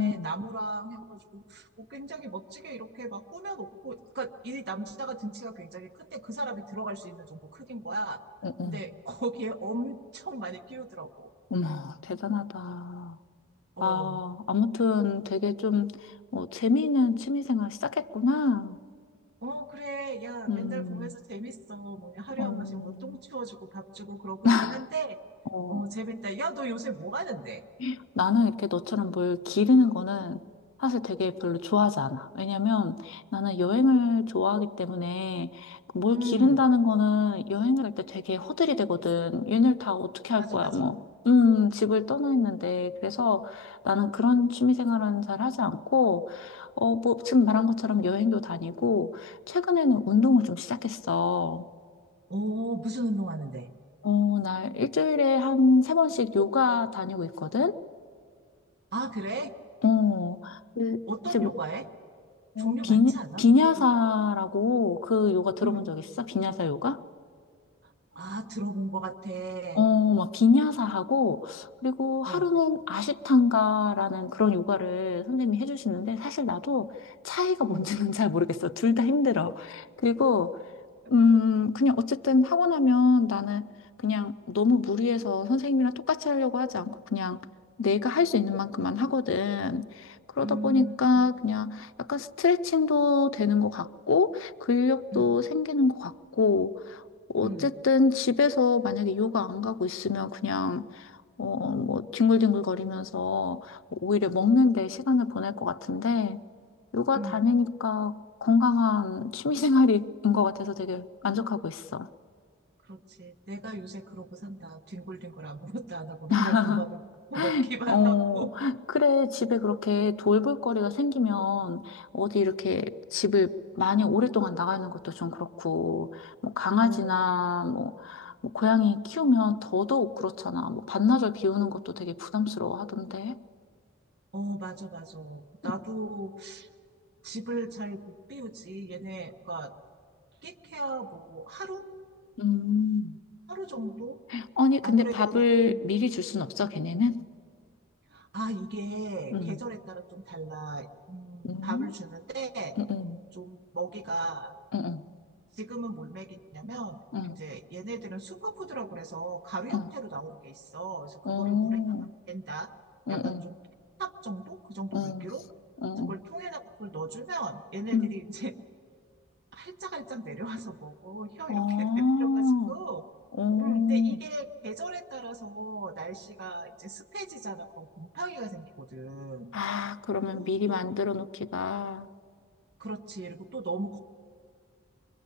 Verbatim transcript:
나무랑 해가지고 뭐 굉장히 멋지게 이렇게 막 꾸며놓고, 그러니까 이 남자가 등치가 굉장히 큰데 그 사람이 들어갈 수 있는 정도 크긴 거야. 응, 응. 근데 거기에 엄청 많이 끼우더라고. 어머, 대단하다. 어, 아, 아무튼 되게 좀 어, 재미있는 취미생활 시작했구나. 어, 그래. 야, 맨날 음, 보면서 재밌어. 뭐냐, 하루에 한 번씩 뭐 어, 똥 치워주고 밥 주고 그러고 있긴 한데, 어, 어, 재밌다. 야, 너 요새 뭐 하는데? 나는 이렇게 너처럼 뭘 기르는 거는 사실 되게 별로 좋아하지 않아. 왜냐면 나는 여행을 좋아하기 때문에 그뭘 음, 기른다는 거는 여행을 할 때 되게 허들이 되거든. 얘네를 다 어떻게 할 맞아, 거야, 맞아. 뭐. 음, 집을 떠나 있는데. 그래서 나는 그런 취미 생활은 잘 하지 않고, 어, 뭐, 지금 말한 것처럼 여행도 다니고, 최근에는 운동을 좀 시작했어. 오, 무슨 운동 하는데? 어, 나 일주일에 한 세 번씩 요가 다니고 있거든? 아, 그래? 어, 그, 이제 어떤 뭐, 요가해? 어, 종류 비, 많지 않아? 비냐사라고 그 요가 들어본 적 음. 있어? 비냐사 요가? 아, 들어본 것 같아. 어, 막 비냐사하고, 그리고 어, 하루는 아시탄가라는 그런 요가를 선생님이 해주시는데, 사실 나도 차이가 뭔지는 잘 모르겠어. 둘 다 힘들어. 그리고, 음, 그냥 어쨌든 하고 나면 나는 그냥 너무 무리해서 선생님이랑 똑같이 하려고 하지 않고, 그냥 내가 할 수 있는 만큼만 하거든. 그러다 음, 보니까 그냥 약간 스트레칭도 되는 것 같고, 근력도 음, 생기는 것 같고, 음. 어쨌든 집에서 만약에 요가 안 가고 있으면 그냥 어 뭐 뒹굴뒹굴 거리면서 오히려 먹는 데 시간을 보낼 것 같은데 요가 음. 다니니까 건강한 취미 생활인 것 같아서 되게 만족하고 있어. 그렇지. 내가 요새 그러고 산다. 뒹굴뒹굴 아무것도 안 하고 맨날 누워 먹고 먹기만 어, 하고. 그래, 집에 그렇게 돌볼거리가 생기면 어디 이렇게 집을 많이 오랫동안 나가는 것도 좀 그렇고, 뭐 어, 강아지나 뭐, 뭐 고양이 키우면 더더욱 그렇잖아. 뭐 반나절 비우는 것도 되게 부담스러워 하던데. 어, 맞아, 맞아. 나도 집을 잘 못 비우지. 얘네가 끼케야 뭐 하루? 음. 하루 정도? 아니, 근데 아무래도 밥을 미리 줄 순 없어, 걔네는? 아, 이게 음. 계절에 따라 좀 달라. 음, 밥을 음. 음. 주는데 음. 좀 먹이가 음. 지금은 뭘 먹이냐면 음. 이제 얘네들은 슈퍼푸드라고 그래서 가위 음. 형태로 나오는 게 있어. 그래서 그거를 물에 다 음. 뺀다. 음. 약간 좀 음. 탑 정도? 그 정도 음. 굵기로 그걸 음. 통에다가 그걸 넣어주면 얘네들이 음. 이제 할짝할짝 내려와서 먹어. 혀 이렇게 어. 내밀어가지고. 음, 근데 어. 이게 계절에 따라서 날씨가 이제 습해지잖아. 그럼 곰팡이가 생기거든. 아, 그러면 미리 만들어 놓기가. 그렇지. 그리고 또 너무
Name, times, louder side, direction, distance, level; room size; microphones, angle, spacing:
voice 1, 0.0-8.2 8.6-11.3 13.8-14.2 19.4-25.2 25.7-27.6 36.1-36.6 40.4-40.9 52.3-53.7 58.9-59.5 61.1-61.9 62.6-63.4 63.8-63.9 65.6-65.9 68.1-69.8 72.3-72.5 77.7-77.9 90.4-91.3 95.1-95.3 97.4-97.7 107.1-107.4 112.9-116.9 117.3-118.5 126.8-127.1 134.3-136.7 137.2-139.7 140.4-141.9 143.5-144.2 144.8-145.8 148.1-152.8 153.3-154.5 155.6-161.8 162.3-162.7 163.1-163.5 164.0-165.4 166.0-168.5 169.5-173.0 173.6-179.5 180.1-180.8 182.8-184.0, right 2 dB, 55° right, 1.0 m, -36 dB
voice 2, 8.4-8.8 11.5-13.2 13.8-16.0 16.3-18.8 20.5-21.1 22.4-23.2 24.4-24.8 25.5-25.8 27.8-30.4 30.8-41.0 41.2-51.7 54.0-57.8 59.8-61.0 61.3-61.5 62.6-67.0 69.7-76.9 77.2-80.5 81.1-83.7 84.0-87.4 87.8-89.9 90.4-97.0 97.3-100.9 101.4-106.4 106.9-112.1 116.3-116.8 117.4-133.4 142.4-143.2 144.3-147.2 149.3-149.6 151.4-151.9 152.8-153.2 154.7-155.0 157.1-157.4 159.7-159.9 161.3-162.1 163.1-163.4 164.9-165.3 165.8-166.2 167.9-168.2 171.5-172.7 173.4-174.2 179.5-182.1, left 5 dB, 85° left, 0.6 m, -25 dB
25.0 x 23.0 x 8.3 m
head